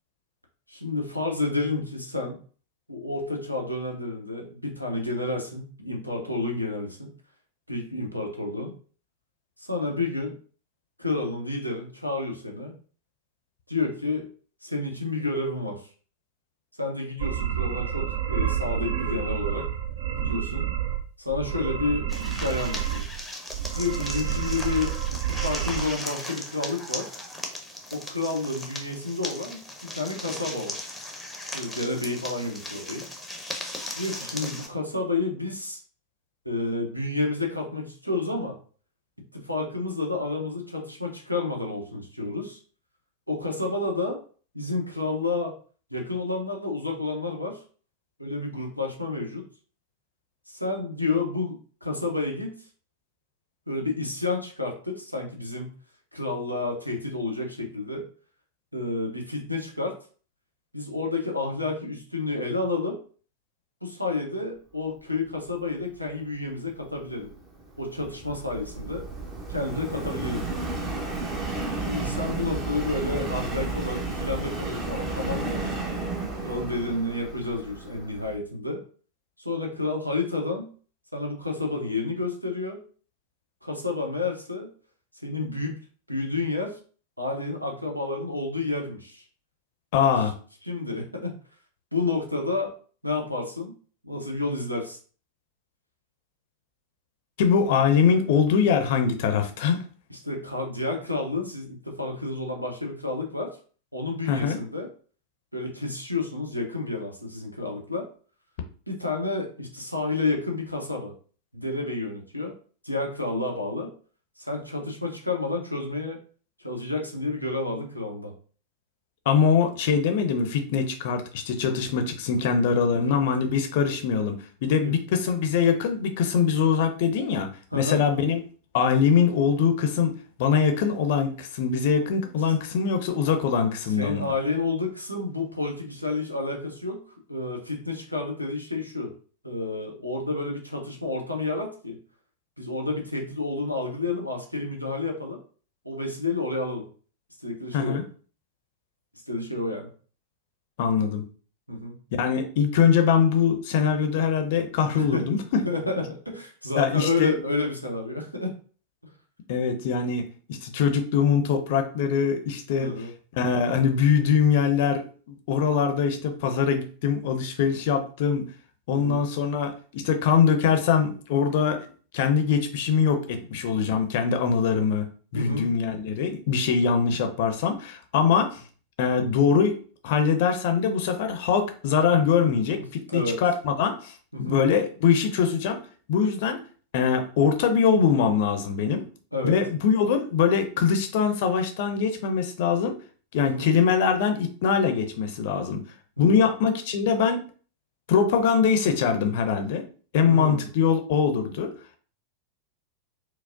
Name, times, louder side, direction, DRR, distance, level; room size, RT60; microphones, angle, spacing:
voice 1, 0.7-2.4 2.9-7.1 7.7-8.7 9.6-10.3 11.0-12.7 13.7-14.3 14.6-15.9 16.8-19.7 20.2-20.7 21.2-23.0 23.7-27.1 27.9-30.8 31.5-33.0 33.9-35.8 36.4-38.6 39.3-42.6 43.3-44.2 44.5-45.5 45.9-47.6 48.2-49.4 50.5-52.6 53.7-55.7 56.1-58.0 58.7-59.9 60.7-63.0 63.8-67.3 67.8-69.0 69.5-70.6 71.7-75.9 76.4-78.8 79.4-80.7 81.1-82.8 83.6-84.7 85.2-85.8 86.1-86.8 87.2-89.2 90.2-90.3 90.6-91.4 91.9-92.7 93.0-93.7 94.0-95.0 100.1-103.5 103.9-104.9 105.5-108.1 108.9-111.1 111.5-112.5 112.8-113.9 114.4-116.2 116.6-118.3 122.9-123.2 124.8-124.9 127.7-128.0 133.8-137.0 137.3-139.1 139.4-142.0 142.6-145.4 145.8-146.8 147.4-148.0 149.3-149.9 151.7-152.0 154.9-158.5 159.0-159.1 162.8-163.1 168.9-169.2 175.3-175.6 183.1-183.4 184.3-184.6 189.3-189.6 193.4-193.7 196.2-196.4 200.2-200.7, left 3 dB, 90° right, 2 dB, 0.7 m, -30 dB
sound 1, 17.2-21.0 21.3-23.2 23.5-25.8, right 10 dB, 55° right, 0.5 m, -29 dB
sound 2, 22.1-34.7, left 1 dB, 5° left, 0.7 m, -37 dB
Subway metro underground, 67.0-78.3, right 3 dB, 25° right, 0.8 m, -32 dB
voice 2, 89.9-90.3 97.4-99.8 104.3-104.6 119.3-128.4 128.7-130.1 130.4-134.3 147.7-148.0 150.8-151.3 152.2-155.6 156.8-157.4 159.5-163.1 163.4-168.5 168.9-171.9 172.1-178.6 179.0-184.1 184.4-185.8 186.1-186.6 186.9-189.0 189.4-192.9 193.3-195.8 196.2-197.4 198.1-199.8 200.1-201.7, left 6 dB, 50° left, 6 dB, 0.5 m, -23 dB
4.5 x 2.0 x 2.5 m, 0.40 s
figure-of-eight pair, 90°, 0 cm